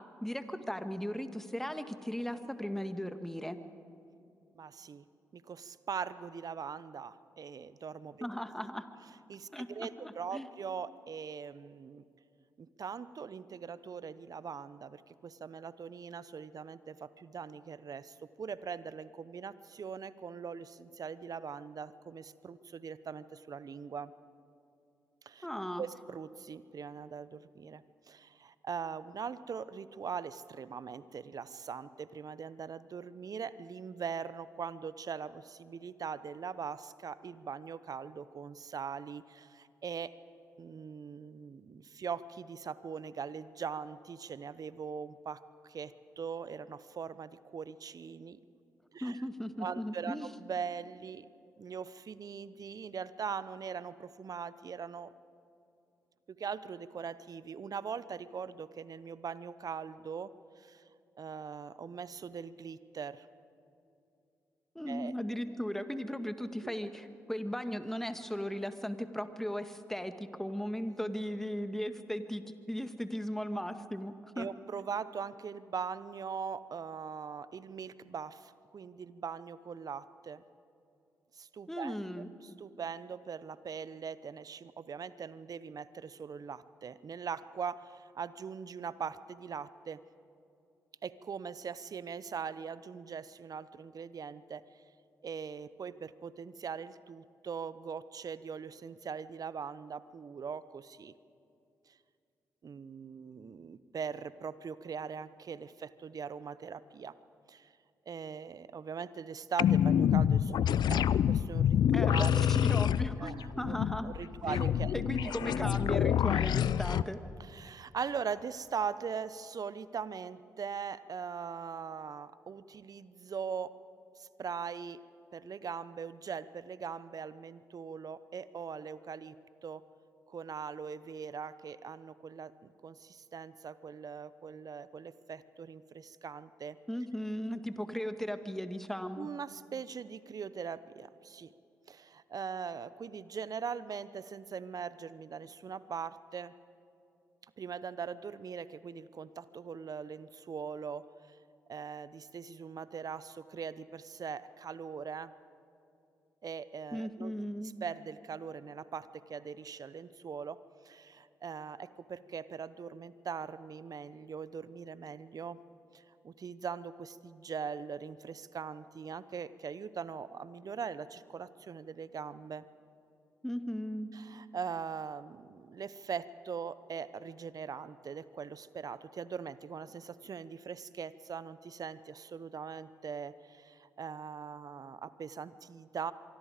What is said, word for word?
di raccontarmi di un rito serale che ti rilassa prima di dormire. Ma sì, mi cospargo di lavanda e dormo benissimo. Il segreto proprio è, mhmm, intanto l'integratore di lavanda, perché questa melatonina solitamente fa più danni che il resto, oppure prenderla in combinazione con l'olio essenziale di lavanda come spruzzo direttamente sulla lingua. due Ah, spruzzi prima di andare a dormire. Uhm, un altro rituale estremamente rilassante prima di andare a dormire, l'inverno quando c'è la possibilità della vasca, il bagno caldo con sali e, mhmm, fiocchi di sapone galleggianti, ce ne avevo un pacchetto, erano a forma di cuoricini. Quanto erano belli, li ho finiti, in realtà non erano profumati, erano più che altro decorativi. Una volta ricordo che nel mio bagno caldo, ehm, ho messo del glitter e Mh, addirittura, quindi proprio tu ti fai quel bagno non è solo rilassante, è proprio estetico, un momento di di di esteti di estetismo al massimo. e ho provato anche il bagno, uhm, il milk bath, quindi il bagno col latte. Stupendo, Mh. stupendo per la pelle, te ne esci ovviamente non devi mettere solo il latte, nell'acqua aggiungi una parte di latte. È come se assieme ai sali aggiungessi un altro ingrediente e poi per potenziare il tutto gocce di olio essenziale di lavanda puro, così, mhmm, per proprio creare anche l'effetto di aromaterapia. Ehm, ovviamente d'estate il bagno caldo è super caldo, questo è un Eh, rituale sì, ovvio. eh, un rituale che E quindi come cambia il rituale d'estate? allora, d'estate solitamente, ehm, utilizzo spray per le gambe o gel per le gambe al mentolo e o all'eucalipto con aloe vera che hanno quella consistenza, quel quel quell'effetto rinfrescante. Mh-mh, tipo crioterapia Una diciamo. specie di crioterapia, sì. Ehm, quindi generalmente senza immergermi da nessuna parte, prima di andare a dormire, che quindi il contatto col lenzuolo, ehm, distesi sul materasso crea di per sé calore e, ehm, non si Mh-mh. disperde il calore nella parte che aderisce al lenzuolo. Ehm, ecco perché per addormentarmi meglio e dormire meglio, utilizzando questi gel rinfrescanti, anche che aiutano a migliorare la circolazione delle gambe, Mh-mh. Ehm, l'effetto è rigenerante ed è quello sperato. Ti addormenti con una sensazione di freschezza, non ti senti assolutamente, ehm, appesantita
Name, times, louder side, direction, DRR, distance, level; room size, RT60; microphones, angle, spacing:
voice 1, 0.2-3.6 8.2-8.9 9.5-10.5 25.4-25.8 49.0-50.3 64.8-74.5 81.7-82.3 111.9-114.1 114.5-117.2 136.9-139.3 156.9-157.7 173.4-174.1, equal, 5° left, 8 dB, 1.9 m, -37 dB
voice 2, 4.5-5.1 5.3-8.3 9.3-12.0 12.6-24.1 25.2-25.5 25.8-40.1 40.6-48.4 48.9-49.2 49.6-51.3 51.6-55.1 56.3-60.8 61.2-63.3 64.9-65.1 66.6-66.7 74.4-80.4 81.3-90.0 91.0-94.6 95.2-101.1 102.6-107.1 107.5-107.7 108.1-111.8 112.1-112.5 113.2-113.8 114.0-114.9 115.6-115.7 117.4-123.7 124.2-125.0 125.3-129.4 129.6-129.8 130.3-136.8 139.2-141.5 141.9-146.5 147.6-151.4 151.7-155.3 156.4-157.3 157.8-160.6 160.8-165.6 165.9-172.7 174.1-186.1, right 6 dB, 50° right, 16 dB, 0.9 m, -41 dB
sound 1, 109.6-117.0, left 9 dB, 60° left, 0.5 m, -27 dB
24.5 x 24.0 x 5.1 m, 2.5 s
hypercardioid pair, 40°, 8 cm